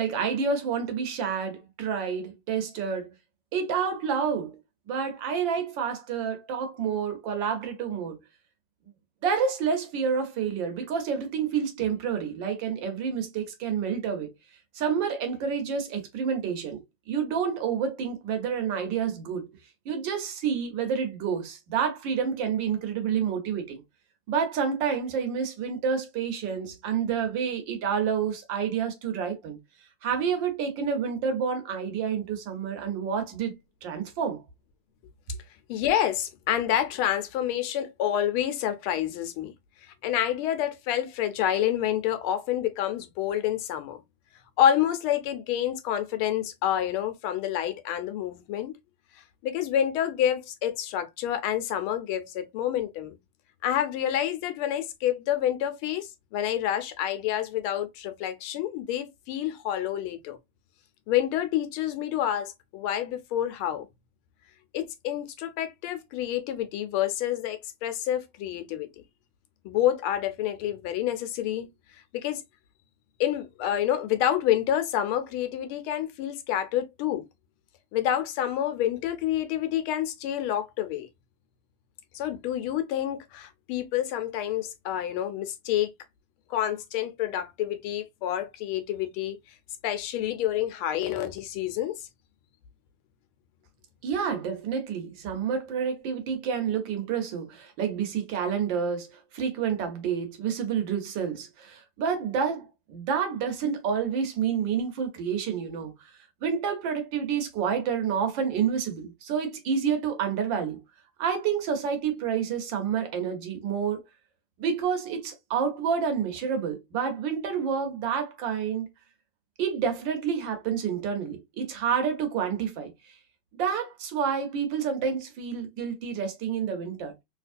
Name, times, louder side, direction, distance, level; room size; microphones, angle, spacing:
voice 1, 0.0-3.1 3.5-4.6 4.9-8.2 9.2-14.3 14.7-19.5 19.8-23.8 24.3-29.6 30.0-34.4 94.0-106.1 106.4-110.8 111.2-114.0 114.6-118.9 119.6-123.2 123.5-127.1, right 7 dB, 70° right, 1.5 m, -29 dB
voice 2, 35.7-39.5 40.0-44.0 44.6-48.7 49.4-53.2 53.6-60.4 61.1-63.9 64.7-68.9 69.6-71.7 72.1-72.4 73.2-77.2 77.9-81.1 82.1-85.9 86.5-89.4 89.8-92.0, left 11 dB, 85° left, 1.5 m, -28 dB
3.4 x 2.9 x 2.5 m
omnidirectional pair, 2.3 m